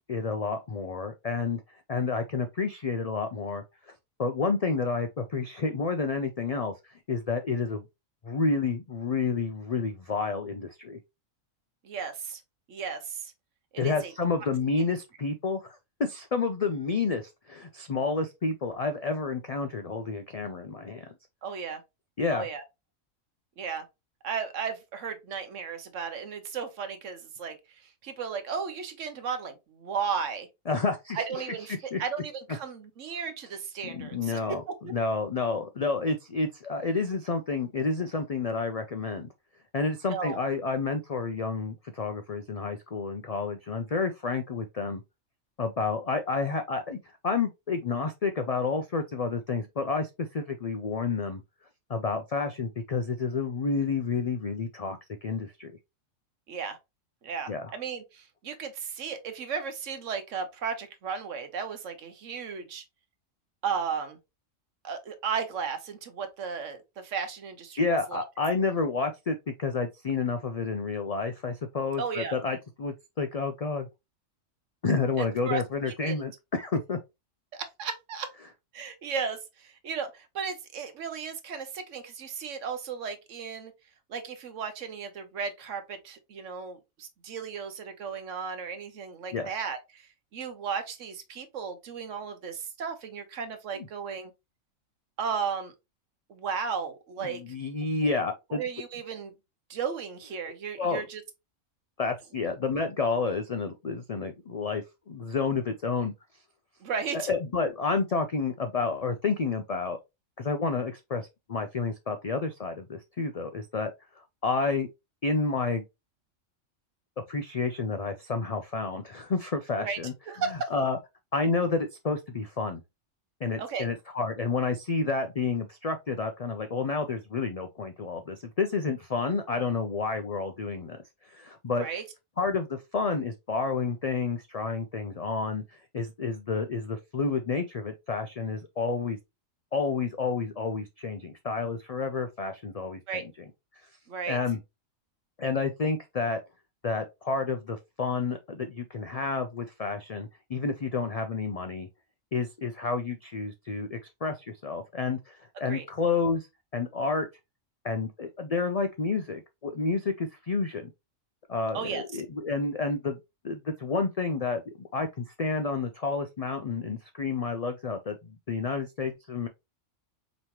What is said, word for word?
it a lot more, and and I can appreciate it a lot more. But one thing that I appreciate more than anything else is that it is a really, really, really vile industry. Yes, yes. It It is has a some of the toxic meanest industry. people, some of the meanest, smallest people I've ever encountered holding a camera in my hands. Oh, yeah. Oh, Yeah. yeah. Yeah. I I've heard nightmares about it, and it's so funny 'cause it's like, people are like, "Oh, you should get into modeling." "Why? I don't even fit I don't even come near to the standards." No, no, no, no, it's it's, uh, it isn't something it isn't something that I recommend, and it's something No. I I mentor young photographers in high school and college, and I'm very frank with them about I I ha I I'm agnostic about all sorts of other things, but I specifically warn them about fashion because it is a really, really, really toxic industry. Yeah, yeah. Yeah. I mean, you could see it if you've ever seen, like, uh, Project Runway, that was, like, a huge, um, uh, eyeglass into what the the fashion industry Yeah, was like, I 'cause I never watched it because I'd seen enough of it in real life, I suppose, Oh, but yeah. but I just was like, "Oh god." I don't wanna It's go there for breathtaking. entertainment. Yes, you know, but it's it really is kinda sickening 'cause you see it also, like, in like, if you watch any of the red carpet, you know, s dealios that are going on or anything like Yes. that, you watch these people doing all of this stuff, and you're kind of, like, going, um, "Wow," like, Y "W yeah, what are you even doing here?" You're you're Well just that's yeah, the Met Gala is in a is in a life zone of its own. Eh Right. eh, but I'm talking about or thinking about 'cause I wanna express my feelings about the other side of this too, though, is that I in my appreciation that I've somehow found for Right. fashion, uh, I know that it's supposed to be fun, and it's and Okay. it's hard, and when I see that being obstructed, I'm kind of like, "Well, now there's really no point to all of this. If this isn't fun, I don't know why we're all doing this." But Right. part of the fun is borrowing things, trying things on, is is the is the fluid nature of it. Fashion is always, always, always, always changing. Style is forever, fashion's always Right. changing. Right. And and I think that that part of the fun that you can have with fashion, even if you don't have any money, is is how you choose to express yourself, and and Agreed. clothes and art and eh, they're like music. W music is fusion. Uh, Oh, yes. it and and the that's one thing that I can stand on the tallest mountain and scream my lugs out that the United States of Ame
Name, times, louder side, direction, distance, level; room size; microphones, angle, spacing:
voice 1, 0.1-1.6 1.9-3.6 4.2-7.8 8.2-11.0 13.8-21.1 22.2-22.5 30.7-31.4 31.9-32.0 33.8-34.6 34.9-39.3 39.7-45.0 45.6-47.0 47.2-51.4 51.9-55.7 57.5-57.7 67.8-73.9 74.8-77.0 89.3-89.5 93.8-93.9 97.2-98.6 100.8-101.0 102.0-106.1 107.1-110.0 110.4-113.9 114.4-114.9 115.2-115.8 117.3-120.1 120.7-121.0 121.3-122.8 123.4-131.9 132.4-139.2 139.7-143.2 144.3-144.6 145.4-146.4 146.8-151.9 152.3-156.5 156.7-157.3 157.8-160.9 161.5-163.2 163.4-169.5, left 4 dB, 70° left, 0.3 m, -30 dB
voice 2, 11.8-12.4 12.7-13.3 13.7-14.1 21.4-21.8 22.3-22.6 23.6-23.8 24.2-27.6 27.8-30.5 31.1-34.6 34.8-34.9 40.0-40.4 56.5-56.8 57.2-62.8 63.6-64.2 64.8-68.2 72.0-72.4 75.2-76.2 77.5-78.3 78.7-83.7 84.1-94.3 95.2-95.7 96.3-97.5 98.0-98.1 98.5-99.3 99.7-101.2 106.8-107.3 119.8-120.0 120.3-120.7 123.6-123.9 131.8-132.0 143.1-143.2 144.1-144.4 155.7-155.8 161.7-162.2, right 6 dB, 70° right, 1.2 m, -35 dB
5.2 x 3.0 x 2.9 m
omnidirectional pair, 1.3 m